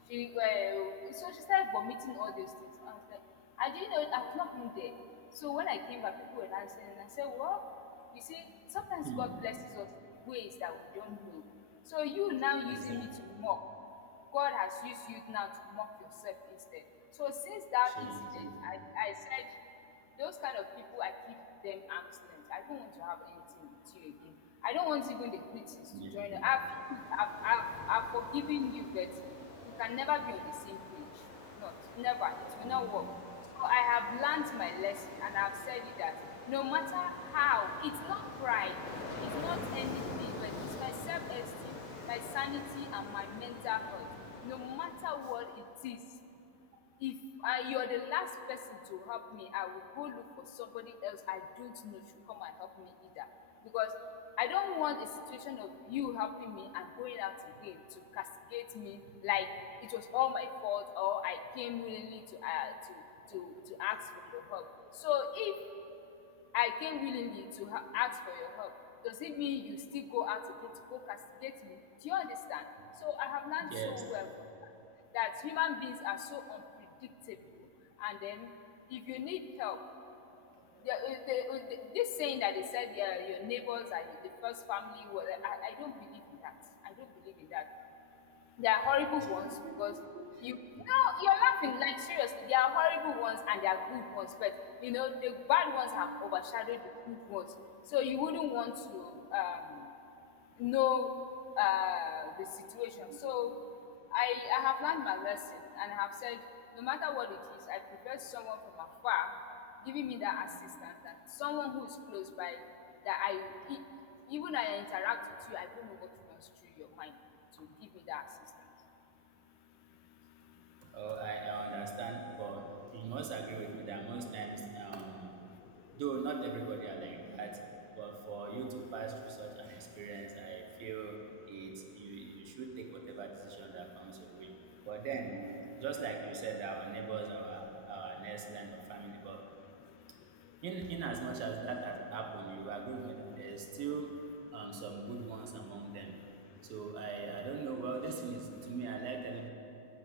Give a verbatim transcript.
She uh, so she started vomiting all those things. I was like, I didn't know I was not even there. So when I came back, people were dancing, and I said, well, you see, sometimes God blesses us in ways that we don't know. So you now using me to mock. God has used you now to mock yourself instead. So since that incident, I, I said those kind of people I keep them arm's length. I don't want to have anything with you again. I don't want even the critics to join. I've, I've, I've, I've forgiven you, but you can never be on the same page. Not, never. It will not work. So I have learned my lesson, and I've said it that no matter how, it's not pride, it's not anything, but it's my self-esteem, my sanity, and my mental health. No matter what it is, if uh, you're the last person to help me, I will go look for somebody else I don't know should come and help me either. Because I don't want a situation of you helping me and going out again to castigate me like it was all my fault or I came willingly to uh, to, to to ask for your help. So if I came willingly to ha- ask for your help, does it mean you still go out again to go castigate me? Do you understand? So I have learned Yes. so well that human beings are so unpredictable, and then if you need help, the, the, the, this saying that they said uh, your neighbors are the first family, well, I, I don't believe in that. I don't believe in that. They are horrible ones because you no, you're laughing like seriously. They are horrible ones and they are good ones, but you know the bad ones have overshadowed the good ones. So you wouldn't want to um, know uh, the situation. So I, I have learned my lesson and have said no matter what it is, I prefer someone from afar giving me that assistance than someone who is close by that I e- even I interact with you, I don't know what runs through your mind to give me that assistance. Oh, I, I understand, but you must agree with me that most times, um, though not everybody are like that, but for you to pass through such an experience, I feel it you, you should take whatever decision that comes your way. But then, just like you said, our neighbors are our next line of family, but in in as much as that has happened, you agree with me, there's still um, some good ones among them. So I, I don't know. Well, this thing is to me. I like telling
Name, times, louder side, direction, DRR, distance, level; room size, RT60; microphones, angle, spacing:
voice 1, 0.1-2.5 2.9-3.0 3.6-4.9 5.4-7.6 8.3-8.4 8.8-9.9 10.3-11.4 11.9-13.1 13.4-13.6 14.3-15.5 15.7-15.9 16.2-16.3 17.2-18.1 18.4-19.4 20.2-20.6 20.9-21.1 21.6-22.0 22.5-23.2 24.0-24.1 24.6-25.6 26.1-26.6 27.1-29.1 29.8-30.4 30.7-30.8 31.6-31.7 32.0-32.3 32.6-33.0 33.6-34.9 35.2-36.1 36.5-38.7 39.4-40.5 40.8-41.8 42.1-44.1 44.4-45.5 45.8-46.0 47.0-47.1 47.4-48.6 48.9-50.2 51.0-52.0 52.3-52.5 53.2-53.3 53.7-53.9 54.4-55.1 55.5-57.3 57.6-57.7 58.2-58.3 58.5-59.0 59.2-59.5 59.9-62.7 63.3-63.5 63.8-64.0 64.5-64.6 65.0-65.5 66.5-68.7 69.0-70.4 70.9-71.2 71.4-71.5 72.1-72.6 73.0-74.3 75.1-76.6 78.0-78.5 78.9-79.8 80.9-81.6 81.9-84.0 84.4-85.9 86.8-86.9 87.5-87.6 88.6-89.5 89.8-89.9 90.4-90.6 90.9-94.5 94.8-96.8 97.1-97.4 97.9-99.8 100.6-101.1 101.6-102.3 102.8-102.9 103.2-103.5 104.1-105.4 105.8-106.4 106.8-107.3 107.7-107.8 108.1-109.3 109.9-110.5 110.8-111.1 111.4-112.6 113.1-113.8 114.3-115.2 115.5-115.9 117.0-117.1 118.1-118.2, left 11 dB, 80° left, 10 dB, 1.8 m, -35 dB
voice 2, 8.7-9.3 12.7-13.0 17.9-18.6 24.2-24.3 25.9-26.4 29.5-29.9 32.4-33.1 56.8-56.9 59.0-59.2 63.2-63.4 64.7-65.1 72.8-72.9 73.6-74.0 80.7-80.9 86.9-87.0 89.4-90.5 90.8-90.9 95.9-96.4 102.9-103.8 110.3-110.6 110.9-111.0 120.8-125.3 125.9-127.7 127.9-131.2 131.5-134.5 134.8-139.5 140.6-144.2 144.5-146.1 146.6-149.5, right 4 dB, 75° right, 3 dB, 3.1 m, -42 dB
Ocean, 26.4-45.5, left 2 dB, 50° left, 2.5 m, -46 dB
15.5 x 11.0 x 8.2 m, 2.9 s
omnidirectional pair, 4.3 m